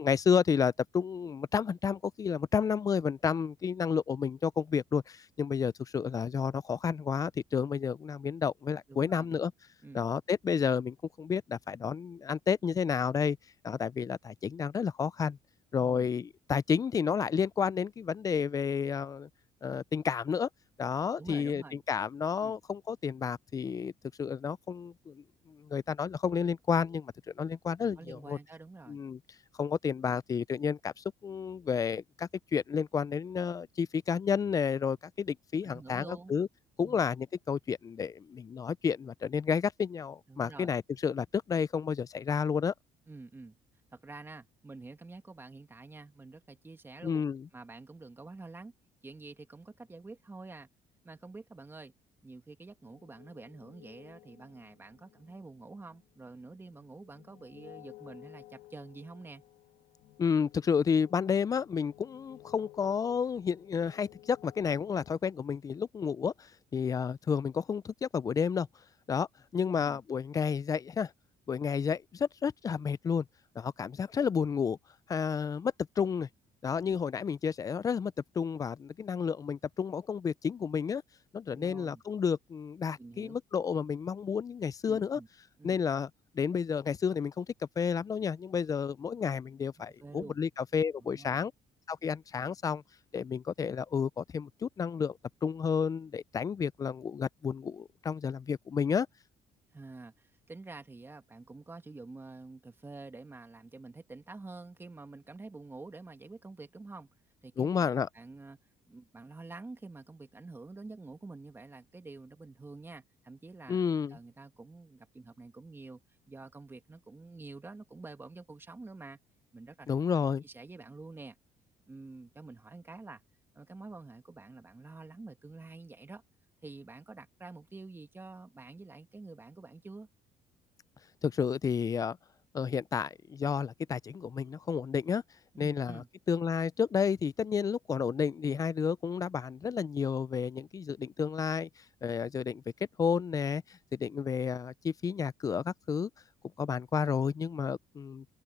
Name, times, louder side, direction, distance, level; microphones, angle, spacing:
voice 1, 0.0-9.5 9.9-13.4 13.6-15.4 15.7-19.3 19.6-20.5 20.8-23.9 24.2-28.4 28.9-29.2 29.6-36.5 36.8-42.7 47.0-47.4 60.2-66.5 66.7-68.7 69.1-69.3 69.5-71.1 71.5-73.2 73.6-74.8 75.1-76.3 76.6-81.0 81.3-85.2 85.6-86.1 86.3-87.5 87.8-91.5 91.9-92.8 93.1-99.1 107.6-108.1 113.7-114.2 119.9-120.4 131.2-132.2 132.5-135.2 135.6-141.7 142.0-142.6 143.0-143.6 143.9-146.1 146.6-148.2, left 6 dB, 25° left, 0.3 m, -31 dB
voice 2, 8.9-9.4 9.8-10.1 15.8-16.1 21.2-21.8 22.4-22.6 28.0-29.0 35.6-36.4 36.8-37.0 40.3-40.7 43.1-43.6 43.9-47.2 47.5-48.7 49.0-50.7 51.0-51.9 52.2-59.4 69.7-70.0 81.5-82.0 83.0-83.4 84.8-85.3 85.6-85.8 90.0-90.4 91.0-91.4 99.7-107.1 107.4-107.8 108.1-108.6 108.9-113.8 114.1-116.0 116.3-119.2 119.5-119.9 120.4-121.4 121.9-123.2 123.5-126.2 126.6-130.1 135.5-136.1, right 3 dB, 15° right, 2.2 m, -48 dB
sound 1, 52.8-65.1, left 17 dB, 85° left, 2.7 m, -56 dB
cardioid pair, 130°, 15 cm